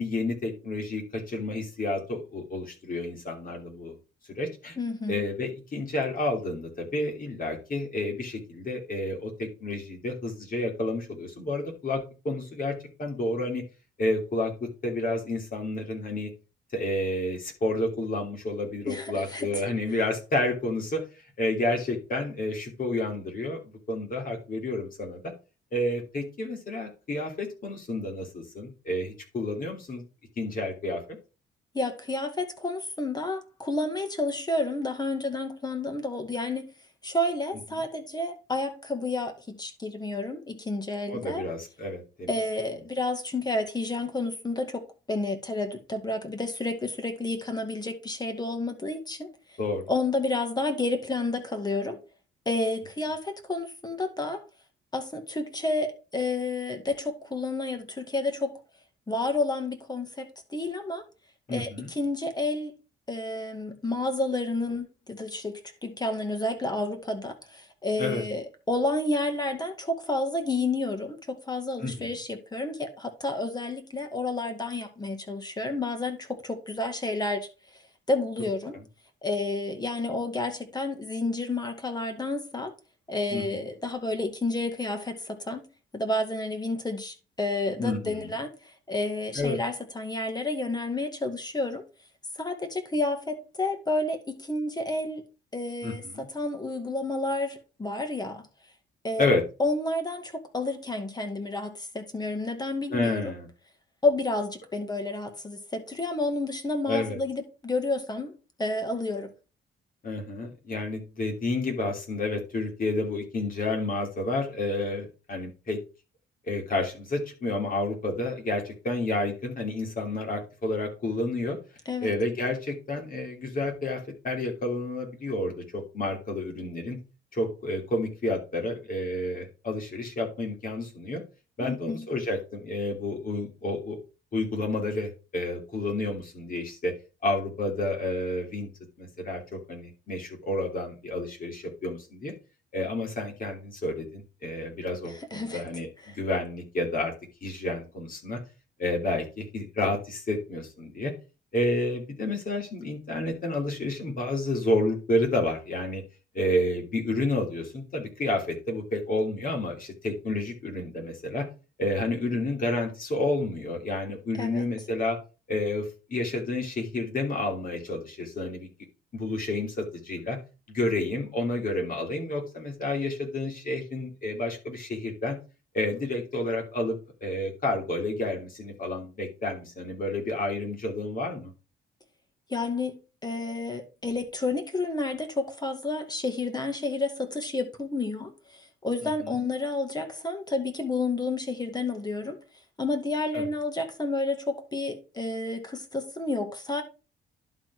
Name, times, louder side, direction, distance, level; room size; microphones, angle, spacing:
voice 1, 0.0-4.0 4.3-4.8 5.1-13.6 14.0-16.3 16.7-21.0 21.4-23.6 23.9-25.2 25.7-30.0 30.4-31.2 41.1-42.3 49.6-49.8 61.5-61.9 68.0-68.2 71.8-72.1 78.7-78.8 83.3-83.4 87.8-88.3 89.3-89.6 95.8-96.3 99.2-99.4 102.9-103.5 106.9-107.2 110.0-115.8 116.5-121.6 122.0-127.0 127.3-131.2 131.6-134.0 134.3-136.9 137.2-138.7 139.0-142.3 142.7-147.1 147.4-148.4 148.8-151.1 151.5-156.0 156.3-161.4 161.8-165.2 165.5-168.7 169.1-170.4 170.7-175.4 175.7-181.5 189.0-189.3 193.3-193.5, left 2 dB, 45° left, 3.0 m, -30 dB
voice 2, 4.8-5.2 18.9-19.5 31.7-36.7 37.0-41.4 42.3-49.3 49.9-52.0 52.5-54.4 54.9-58.5 59.1-61.0 61.5-61.7 62.0-62.7 63.1-77.5 78.1-78.8 79.2-82.7 83.1-85.7 85.9-88.5 88.9-91.8 92.4-95.2 95.5-98.5 99.0-99.3 99.6-103.3 104.0-108.3 108.6-109.3 121.9-122.1 131.6-132.1 145.1-145.6 146.1-146.2 164.4-164.6 182.5-192.4 192.8-196.8, left 2 dB, 20° left, 1.9 m, -30 dB
11.5 x 3.9 x 4.8 m
cardioid pair, 90°, 20 cm